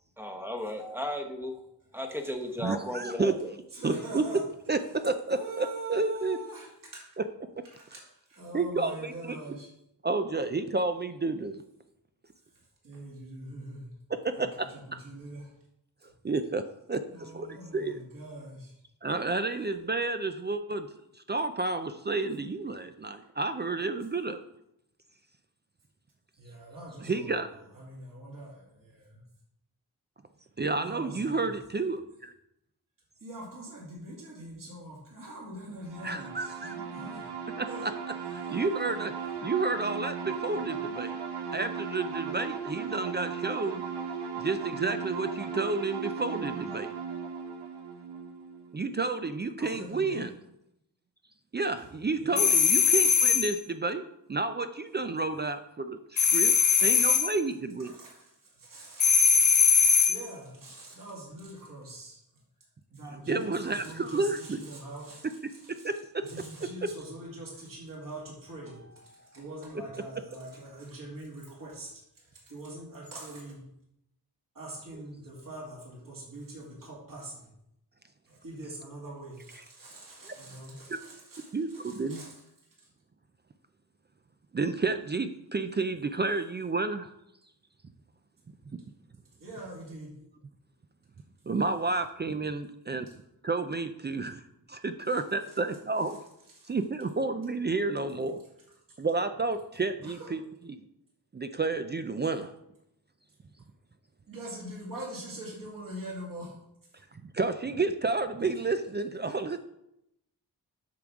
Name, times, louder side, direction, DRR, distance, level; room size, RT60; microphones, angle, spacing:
voice 1, 0.2-1.6 1.9-3.5, left 1 dB, 5° right, 4 dB, 0.9 m, -35 dB
voice 2, 2.6-3.3 3.8-4.2 4.7-4.8 5.0-6.4 7.2-7.3 8.5-9.6 10.0-11.6 14.4-14.7 16.2-16.6 16.9-17.5 17.7-18.0 19.0-20.9 21.3-24.4 27.0-27.5 30.6-32.3 36.0-36.8 37.6-37.9 38.3-39.1 39.4-41.2 41.5-43.8 44.4-46.9 48.7-50.4 51.5-54.0 54.3-56.5 56.8-57.9 63.1-64.6 65.8-65.9 66.4-66.5 70.2-70.3 74.9-75.0 79.5-79.6 80.2-80.3 80.9-81.0 81.5-82.2 84.5-87.1 88.7-88.8 91.5-93.1 93.4-94.4 94.7-96.2 96.7-98.4 99.0-100.8 101.3-102.5 107.2-109.6, right 3 dB, 30° right, 9 dB, 0.4 m, -30 dB
voice 3, 3.8-4.4 5.3-6.7 7.9-8.0 8.3-9.7 12.8-13.9 15.0-15.4 17.2-18.7 26.4-27.1 27.8-28.5 28.8-29.0 30.8-31.4 33.2-36.3 36.6-37.2 37.7-37.8 49.6-50.2 52.2-52.5 58.0-58.1 58.6-62.2 62.9-65.3 66.3-71.9 72.5-73.6 74.6-77.4 78.4-81.0 81.3-81.4 82.1-82.3 89.4-90.1 100.0-100.1 104.3-106.5, right 1 dB, 55° right, -4 dB, 2.4 m, -43 dB
sound 1, 35.8-49.3, right 6 dB, 75° right, 1.1 m, -37 dB
sound 2, 52.4-53.6 56.2-57.4 59.0-60.2, left 6 dB, 45° left, 0.7 m, -21 dB
8.5 x 6.2 x 3.5 m, 0.81 s
wide cardioid pair, 145°, 40 cm